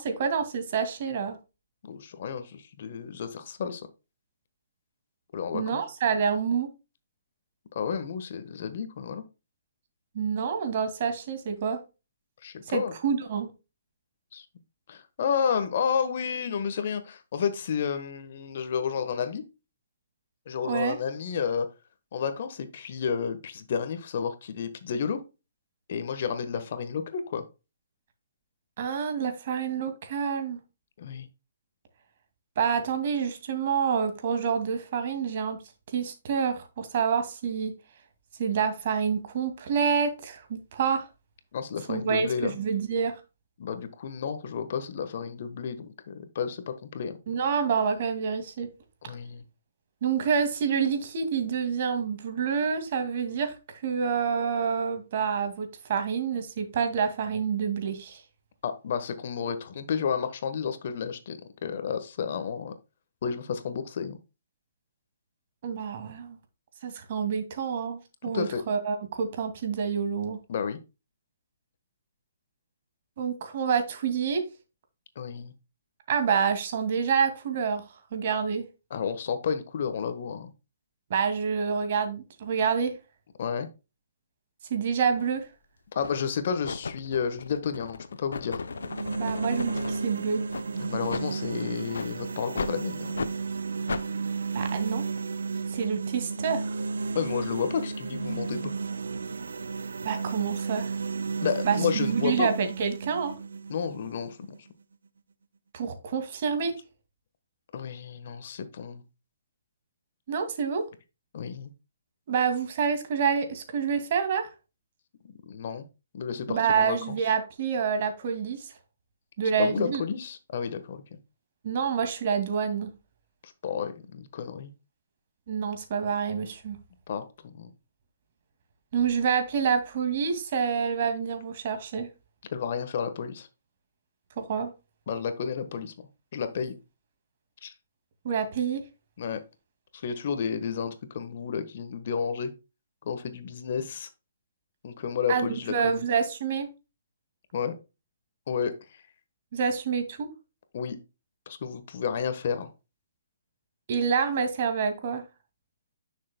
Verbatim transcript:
C'est quoi dans ces sachets là? Non, c'est rien, c'est c'est des affaires sales, ça. Pour aller en Non, vacances. ça a l'air mou. Ah ouais, mou, c'est des habits, quoi, voilà. Non, dans le sachet, c'est quoi? Je sais Cette pas. poudre. Ah, ah oui, non mais c'est rien. En fait, c'est, euh, je vais rejoindre un ami. Je vais rejoindre un Ouais. ami euh, en vacances et puis, euh, puis ce dernier, faut savoir qu'il est pizzaïolo. Et moi, j'ai ramené de la farine locale, quoi. Ah, de la farine locale. Oui. Bah attendez, justement, euh, pour ce genre de farine, j'ai un petit testeur pour savoir si c'est de la farine complète ou pas. Non, c'est de la Si vous farine de voyez ce blé, que là. je veux dire. Bah du coup, non, je vois pas, c'est de la farine de blé, donc euh, pas, c'est pas complet, hein. Non, bah on va quand même vérifier. Oui. Donc euh, si le liquide il devient bleu, ça veut dire que euh, bah votre farine, c'est pas de la farine de blé. Ah, bah c'est qu'on m'aurait trompé sur la marchandise lorsque je l'ai acheté, donc euh, là, c'est vraiment... euh, faudrait que je me fasse rembourser, hein. Bah ouais, ça serait embêtant hein, Tout pour à fait. votre euh, copain pizzaïolo. Bah oui. Donc on va touiller. Oui. Ah bah je sens déjà la couleur. Regardez. Alors, on sent pas une couleur, on la voit, hein. Bah je regarde. Regardez. Ouais. C'est déjà bleu. Ah bah je sais pas, je suis, euh, je suis daltonien, donc je peux pas vous dire. Bah moi je vous dis que c'est bleu. Malheureusement, c'est votre parole contre la mienne. Bah non. C'est le testeur. Ouais, mais moi je le vois pas, qu'est-ce qu'il me dit que vous mentez pas? Bah comment ça? Bah, Bah moi si je vous ne vois voulez pas. j'appelle quelqu'un hein, Non, euh, non, c'est bon, c'est pour confirmer. bon. Oui, non, c'est bon. Non, c'est bon? Oui. Bah vous savez ce que j'allais, ce que je vais faire là? Non, me laissez partir en Bah je vais vacances. appeler euh, la police de C'est pas la vous la ville. police? Ah oui, d'accord, ok. Non, moi je suis la douane. C'est pareil, une connerie. Non, c'est pas pareil, monsieur. Pardon. Donc je vais appeler la police, elle va venir vous chercher. Elle va rien faire, la police. Pourquoi? Bah, je la connais, la police, moi. Je la paye. Vous la payez? Ouais. Parce qu'il y a toujours des, des intrus comme vous, là, qui viennent nous déranger quand on fait du business. Donc, euh, moi, la Ah, police, je donc la euh, connais. vous assumez? Ouais. Ouais. Vous assumez tout? Oui. Parce que vous pouvez rien faire. Et l'arme, elle servait à quoi?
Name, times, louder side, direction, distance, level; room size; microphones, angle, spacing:
voice 1, 0.0-1.4 5.5-6.7 10.1-11.8 12.7-13.5 20.6-21.0 28.8-30.6 32.6-35.6 35.9-37.7 38.4-41.0 41.9-43.2 47.3-48.7 50.0-53.5 53.8-58.2 65.6-66.4 66.8-70.4 73.2-74.4 76.1-77.8 78.1-78.7 81.1-82.9 84.7-85.5 89.2-90.4 94.5-95.1 95.7-96.7 100.0-100.9 101.6-103.3 105.7-106.8 110.3-110.9 112.3-114.5 116.5-118.7 119.4-120.0 121.6-122.9 125.5-126.8 128.9-132.1 134.4-134.7 138.2-138.8 145.3-146.7 149.5-150.3 153.9-155.2, right 6 dB, 50° right, 2.3 m, -27 dB
voice 2, 1.8-3.9 5.3-5.8 7.7-9.2 12.4-12.9 14.3-14.4 14.9-19.4 20.5-21.7 22.1-25.2 25.9-27.4 31.0-31.3 41.5-42.6 43.6-47.2 49.0-49.4 58.6-62.7 63.2-64.2 68.2-68.6 70.5-70.8 75.1-75.5 78.9-80.5 83.4-83.7 85.9-88.6 90.8-93.2 97.1-98.7 101.4-102.5 103.7-104.4 107.7-109.0 111.3-111.7 115.2-115.8 116.1-117.3 119.6-121.2 123.4-124.7 127.1-127.7 132.5-133.5 135.1-135.9 136.3-136.7 137.6-137.7 139.2-139.4 139.9-142.5 143.0-144.1 144.8-146.0 147.5-147.7 148.5-148.7 150.7-151.0 151.5-152.7, left 6 dB, 55° left, 1.3 m, -31 dB
sound 1, 85.2-85.3 86.0-86.3 86.6-90.0 90.5-90.7 91.1-91.3 91.9-92.1 92.6-92.8 93.1-93.3 93.9-94.1, left 4 dB, 75° left, 0.7 m, -35 dB
sound 2, 88.7-104.7, right 4 dB, 75° right, 0.6 m, -33 dB
9.9 x 6.6 x 2.2 m
hypercardioid pair, 135°, 0 cm